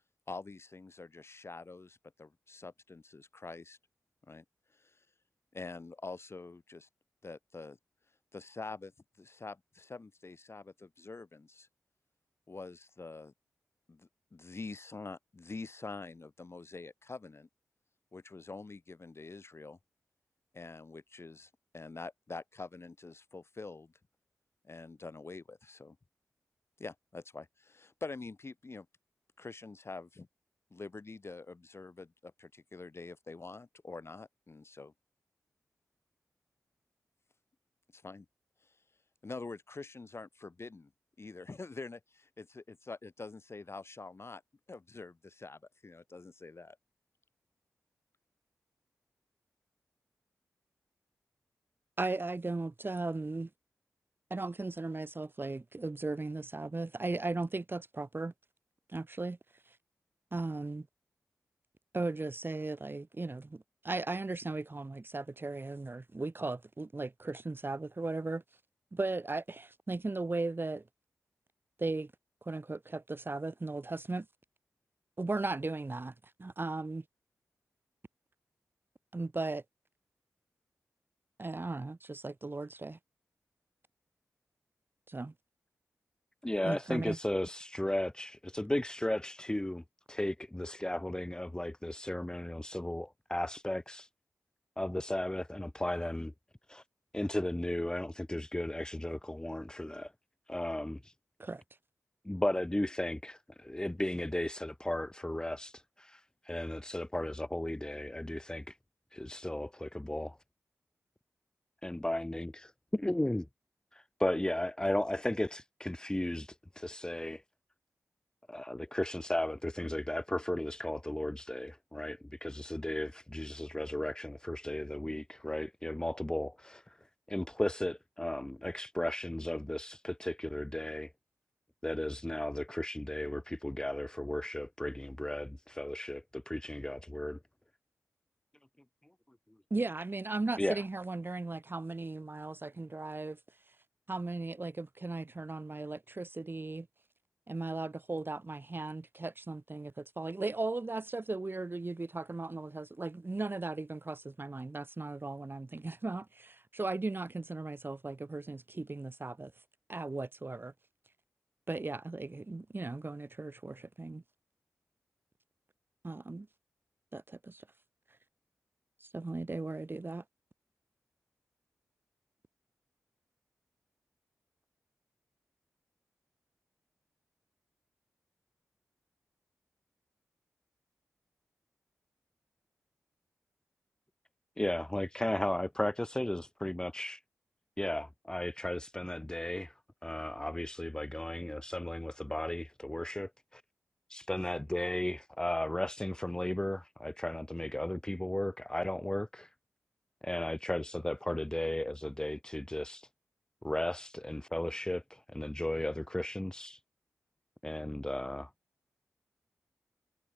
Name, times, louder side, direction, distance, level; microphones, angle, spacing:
voice 1, 0.3-3.8 4.3-4.4 4.7-5.0 5.5-6.9 7.2-7.8 8.3-8.9 9.2-11.7 12.5-13.3 13.9-17.5 18.1-19.8 20.5-23.9 24.6-26.0 26.8-28.9 29.4-30.3 30.7-34.9 37.9-38.3 39.2-40.9 41.2-44.4 44.7-46.8, left 3 dB, 50° left, 7.2 m, -46 dB
voice 2, 52.0-53.5 54.3-58.3 58.9-59.4 60.3-60.9 61.9-68.4 68.9-70.8 71.8-72.1 72.4-74.2 75.2-76.1 76.4-77.0 79.1-79.6 81.4-83.0 85.1-85.3 86.6-87.2 101.4-101.6 139.7-143.4 144.1-146.9 147.5-159.5 159.9-160.7 161.7-164.2 166.0-166.5 167.1-167.6 169.0-170.2, right 3 dB, 40° right, 5.2 m, -37 dB
voice 3, 86.4-94.1 94.8-96.3 96.7-96.8 97.1-100.1 100.5-101.1 102.2-108.8 109.1-110.4 111.8-113.5 113.9-117.4 118.5-127.0 127.3-131.1 131.8-137.4 140.6-140.8 184.6-187.2 187.8-189.7 190.0-193.6 194.1-199.5 200.2-203.1 203.6-206.8 207.6-208.5, left 1 dB, 15° left, 1.3 m, -35 dB
cardioid pair, 55°, 6 cm